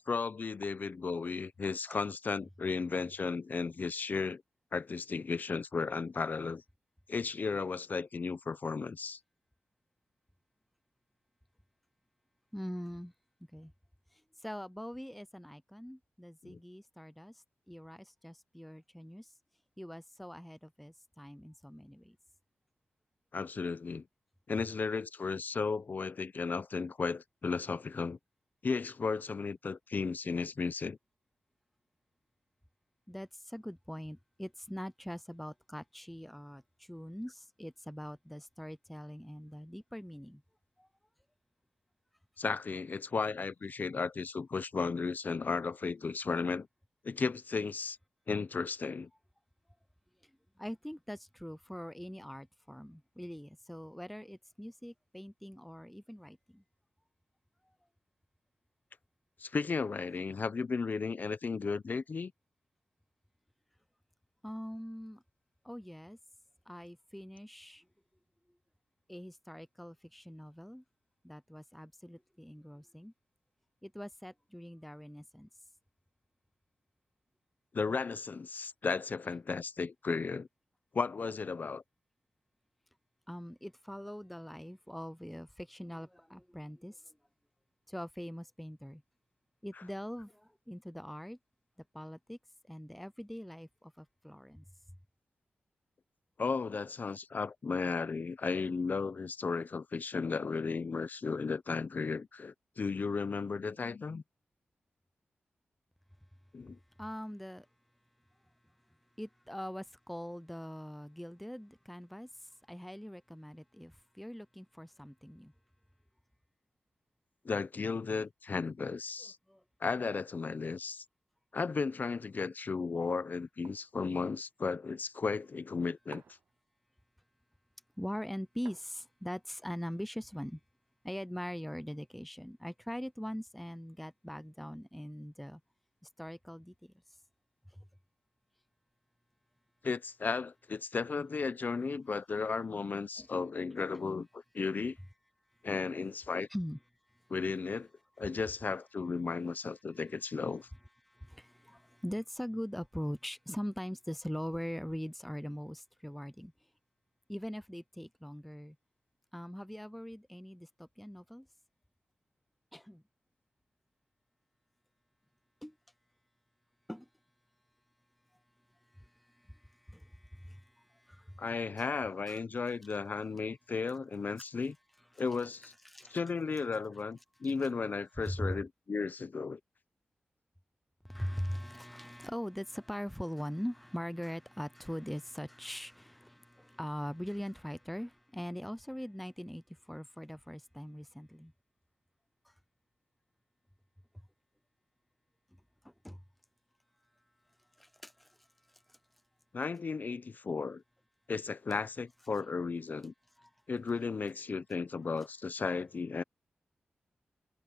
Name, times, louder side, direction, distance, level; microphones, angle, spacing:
voice 1, 0.0-4.4 4.7-6.6 7.1-9.2 16.4-16.6 23.3-24.0 24.5-28.2 28.6-31.0 42.4-46.7 47.0-48.0 48.3-49.1 59.4-62.3 77.7-80.5 80.9-81.8 96.4-104.2 106.5-106.8 117.4-119.4 119.8-121.0 121.5-126.2 139.8-145.0 145.6-146.5 147.3-147.9 148.2-150.7 171.4-174.8 175.2-175.7 176.1-179.6 199.5-200.8 201.3-203.1 203.7-206.2, left 4 dB, 50° left, 0.8 m, -34 dB
voice 2, 12.5-13.1 13.5-13.7 14.4-19.3 19.8-22.2 33.1-40.4 40.8-40.9 50.6-56.6 64.4-65.2 65.6-66.2 66.7-67.8 69.1-70.8 71.2-73.1 73.8-75.5 83.3-87.2 87.9-89.0 89.6-91.4 91.9-92.4 92.7-94.6 107.0-107.7 109.2-115.5 119.2-119.6 128.0-130.6 131.0-135.6 136.2-136.9 137.8-137.9 143.2-143.3 146.5-146.8 151.1-156.5 157.3-158.8 159.3-161.5 162.7-163.0 165.6-165.7 166.9-167.1 169.0-171.3 171.8-171.9 172.3-172.4 175.8-176.2 178.3-178.5 181.0-191.5 195.8-196.2 197.8-198.3 198.9-199.0 203.4-203.5, equal, ahead, 0.5 m, -42 dB
Plates Set Down, 123.6-124.0 126.1-126.6 128.6-129.3, right 6 dB, 80° right, 0.7 m, -54 dB
wide cardioid pair, 90°, 4 cm